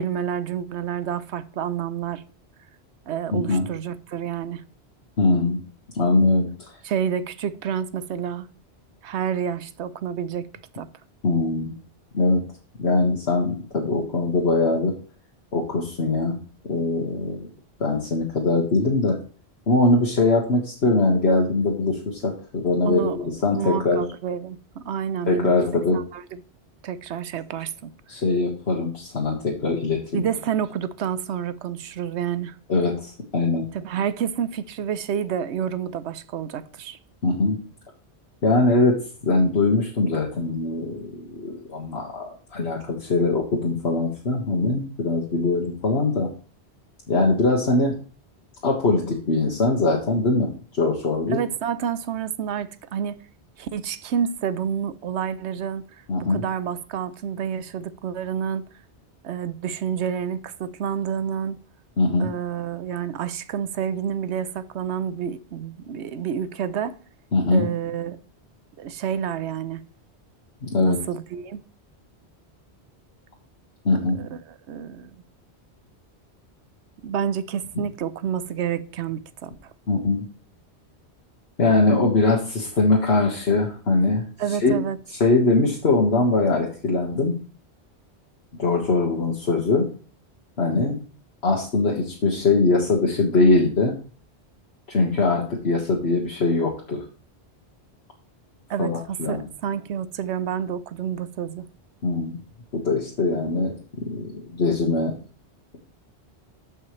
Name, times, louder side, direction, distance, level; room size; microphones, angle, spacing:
voice 1, 0.0-2.2 3.1-4.6 6.8-8.5 9.0-10.5 10.7-10.9 22.9-23.2 23.4-25.5 25.9-26.4 26.8-27.9 30.1-32.6 33.7-37.0 51.3-53.2 53.6-56.0 56.3-58.7 59.2-61.6 62.2-67.0 67.5-68.2 68.8-69.8 70.7-71.6 74.2-74.4 74.7-75.2 77.0-79.7 84.4-85.0 98.7-98.9 99.3-101.7, right 8 dB, 85° right, 1.0 m, -29 dB
voice 2, 3.3-3.7 5.2-5.6 5.9-6.5 11.2-11.7 12.1-12.4 12.8-14.9 15.5-16.4 16.6-17.5 17.8-19.2 19.7-24.0 25.3-26.0 28.1-30.2 32.7-33.7 37.2-37.6 38.4-46.3 47.1-47.9 48.6-50.5 50.7-51.4 56.1-56.4 62.0-62.3 67.3-67.7 70.6-71.0 73.9-74.2 79.9-80.3 81.6-84.2 84.6-84.8 85.1-87.4 88.6-89.9 90.6-91.0 91.4-93.9 94.9-97.1 98.8-99.4 102.0-102.4 102.7-105.2, left 3 dB, 70° left, 1.7 m, -22 dB
14.0 x 5.6 x 3.2 m
omnidirectional pair, 1.1 m